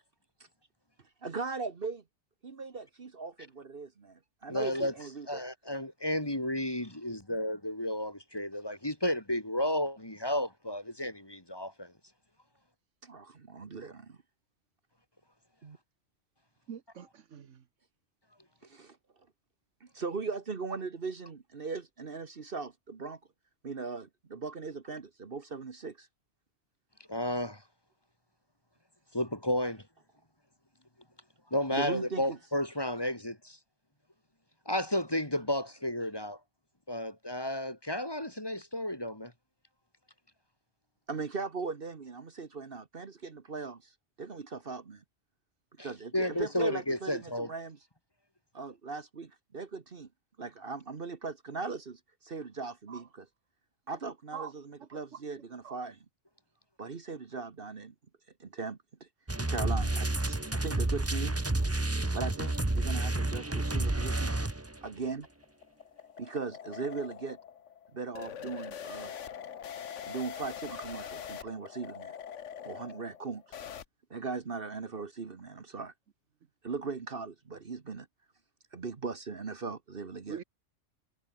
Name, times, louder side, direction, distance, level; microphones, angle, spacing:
voice 1, 1.2-2.0 2.4-4.1 4.4-5.4 13.0-14.2 15.6-15.8 18.6-19.0 19.8-23.2 23.6-26.1 31.7-32.4 41.1-45.0 45.8-47.8 48.5-50.1 50.4-53.3 53.9-56.0 56.8-57.9 58.4-59.1 59.4-61.4 62.1-64.3 64.8-65.3 66.2-67.4 67.9-69.2 70.0-72.2 72.6-73.6 74.1-75.9 76.6-78.1 78.7-80.4, right 4 dB, 50° right, 1.5 m, -39 dB
voice 2, 4.5-4.9 5.3-11.9 27.1-27.6 29.1-29.9 31.5-33.6 34.7-36.4 36.9-39.3 45.8-47.5, left 1 dB, 20° left, 2.7 m, -32 dB
voice 3, 16.7-17.6 52.9-53.0 54.3-54.5 54.9-55.0 55.6-55.7 80.3-80.4, right 7 dB, 75° right, 1.4 m, -43 dB
sound 1, 59.3-64.9, right 2 dB, 15° right, 1.0 m, -30 dB
sound 2, 64.9-73.9, left 8 dB, 75° left, 1.4 m, -43 dB
omnidirectional pair, 1.3 m